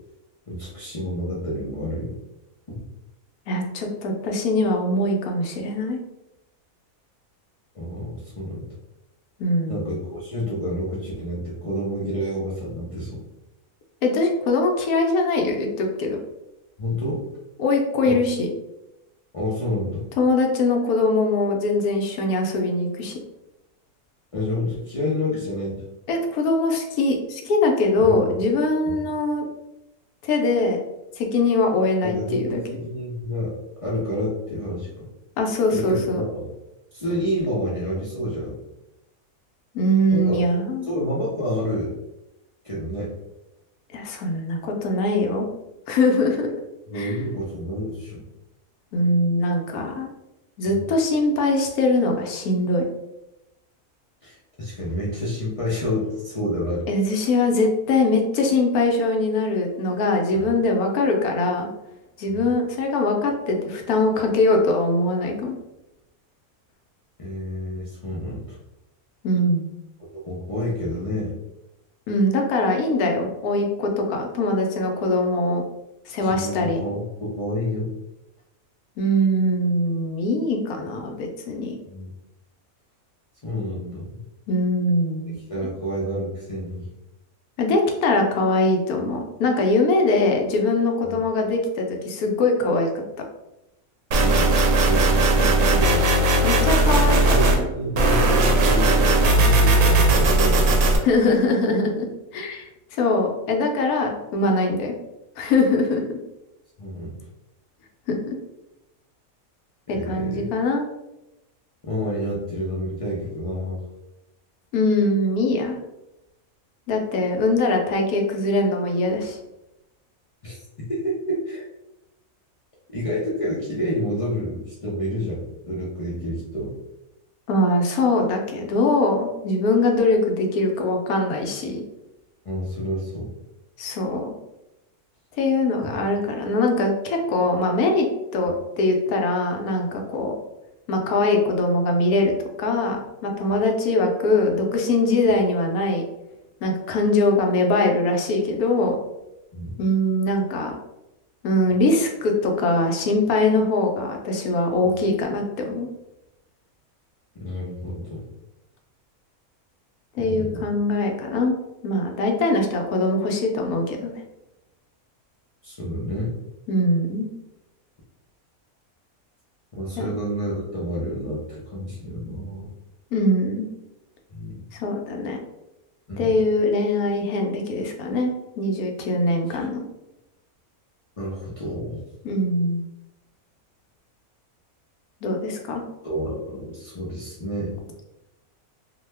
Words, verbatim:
美しい物語もあるよ。いや、ちょっと私には重いかもしれない。ああ、そうなんだ。うん。なんかごじゅうとかろくじゅうになって子供嫌いおばさんになってそう。え、私子供嫌いじゃないよ、言っとくけど。本当？甥っ子いるし、ああ、そうなんだ。友達の子供も全然一緒に遊びに行くし。あ、じゃあ嫌いなわけじゃないんだ。え、子供好き、好きだけど、自分の手で責任は負えないっていうだけ。責任があるからっていう話か。あ、そうそうそう。普通にいいママになりそうじゃん。うーん、いや、そう、ママ感あるけどね。いや、そんなことないよ。いいことないでしょ。うん、なんか、ずっと心配してるのがしんどい。確かにめっちゃ心配性そうではある。え、私は絶対めっちゃ心配性になるのが自分でわかるから、自分、それが分かってて負担をかけようとは思わないかも。えー、そうなんだ。うん。もう怖いけどね。うん、だからいいんだよ。甥っ子とか友達の子供を世話したり。怖いよ。うーん、いいかな、別に。そうなんだ。うん。できたら可愛がるくせに。できたら可愛いと思う。なんか夢で自分の子供ができた時すっごい可愛かった。めっちゃ可愛い。そう。え、だから産まないんだよ。って感じかな。ママになってるの見たいけどな。うん、いいや。だって産んだら体型崩れるのも嫌だし。意外とけど綺麗に戻る人もいるじゃん。努力できる人。まあそうだけど、自分が努力できるかわかんないし、ああ、それはそう。そう。っていうのがあるからな。なんか結構、まあメリットって言ったら、なんかこう、まあ可愛い子供が見れるとか、まあ友達曰く独身時代にはない、なんか感情が芽生えるらしいけど、うん、なんか、うん、リスクとか心配の方が私は大きいかなって思う。なるほど。っていう考えかな。まあ大体の人は子供欲しいと思うけどね。そうだね。うん。まあそういう考え方もあるよなって感じだよな。うん。そうだね。っていう恋愛遍歴ですかね。にじゅうきゅうねんかんの。なるほど。うん。どうですか？そうですね。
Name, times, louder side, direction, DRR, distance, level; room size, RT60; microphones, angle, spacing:
voice 1, 0.5-2.1 2.7-2.9 7.7-8.7 9.7-13.2 16.8-17.2 18.0-18.2 19.3-20.0 24.3-25.8 28.0-28.3 28.9-29.0 32.0-35.1 35.7-36.5 36.9-38.6 40.1-40.4 40.9-41.9 42.6-43.1 46.9-48.2 50.6-50.9 54.2-56.9 60.3-60.5 62.3-62.4 67.2-68.6 70.1-71.3 76.2-77.9 81.9-82.1 83.4-84.2 85.5-86.9 91.0-91.2 94.2-96.0 96.9-100.7 106.8-107.1 109.9-110.5 111.8-113.8 120.4-120.6 120.9-121.7 122.9-126.7 132.4-133.3 135.8-135.9 149.5-149.8 157.4-158.2 160.2-160.6 165.6-166.3 169.7-172.7 174.3-174.6 176.1-176.4 179.5-179.7 181.2-182.0 186.0-187.7, equal, 50° left, -8 dB, 0.4 m, -29 dB
voice 2, 3.5-6.0 9.4-9.9 14.0-16.2 17.6-18.5 20.2-23.2 26.1-29.5 30.2-30.8 31.2-32.6 35.4-36.2 39.7-40.9 43.9-45.5 45.9-46.5 47.0-47.2 48.9-50.1 50.6-52.8 56.9-61.7 62.2-65.6 69.2-69.7 72.1-75.6 76.1-76.8 79.0-81.8 84.5-85.4 87.6-92.9 96.4-97.7 101.0-102.1 102.3-102.6 102.9-104.9 105.4-106.0 108.1-108.4 109.9-110.8 114.7-115.8 116.9-119.4 127.5-131.8 133.8-134.3 135.4-138.1 138.3-140.3 140.9-142.3 142.6-146.0 146.6-149.0 149.8-150.8 151.4-155.9 160.1-161.6 161.8-164.1 166.7-167.3 170.0-170.1 173.1-173.7 174.7-175.4 176.2-179.8 182.2-182.9 185.2-185.8, left 2 dB, 90° left, 2 dB, 1.1 m, -22 dB
sound 1, 94.1-97.6 97.9-101.0, right 2 dB, 75° right, 1.0 m, -18 dB
2.7 x 2.2 x 3.2 m, 0.92 s
omnidirectional pair, 1.5 m